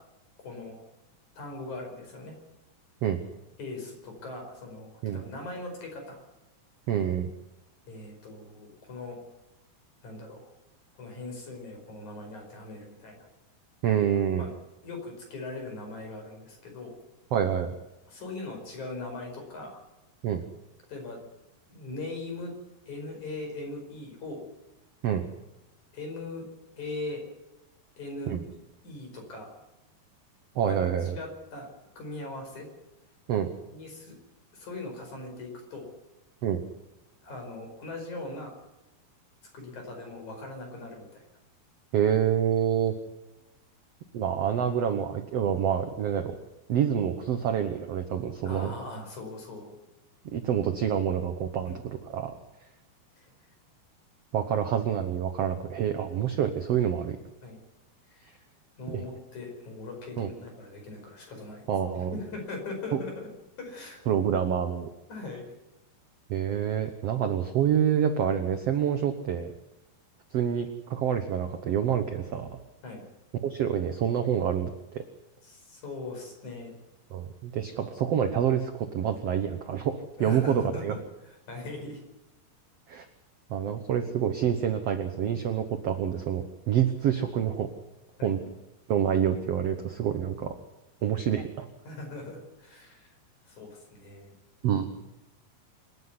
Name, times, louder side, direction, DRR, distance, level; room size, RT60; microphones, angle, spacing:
voice 1, 0.4-0.8 1.4-2.3 3.6-6.2 7.9-9.2 10.0-10.5 11.0-13.3 14.4-14.5 14.8-16.9 18.1-19.8 20.9-21.2 21.7-22.5 22.9-24.4 25.9-26.5 26.8-27.2 28.0-28.6 28.8-29.5 30.6-31.7 32.0-32.7 33.7-34.2 34.5-35.9 37.2-38.5 39.5-41.2 48.4-49.8 51.7-51.8 53.2-53.3 57.4-57.6 58.1-58.4 58.8-61.6 61.9-63.3 63.6-64.0 65.1-65.5 72.8-73.0 75.4-76.8 80.2-81.0 81.5-82.0 88.2-88.4 90.0-90.1 91.8-93.1 93.5-94.3, left 2 dB, 50° left, 2 dB, 6.3 m, -40 dB
voice 2, 6.9-7.3 13.8-14.5 17.3-17.8 20.2-20.4 25.0-25.2 28.3-28.4 30.5-31.2 33.3-33.5 36.4-36.6 41.9-42.9 44.1-46.3 46.7-48.7 50.3-52.4 54.3-57.2 58.9-59.0 60.2-60.3 61.7-62.2 62.9-63.0 64.1-64.9 66.3-69.5 70.3-72.5 73.4-75.0 77.1-80.9 82.9-83.1 83.5-87.7 88.2-88.4 88.9-90.5 91.0-91.7 94.6-94.9, right 9 dB, 70° right, 8 dB, 1.4 m, -27 dB
26.5 x 10.5 x 9.6 m, 0.97 s
omnidirectional pair, 4.5 m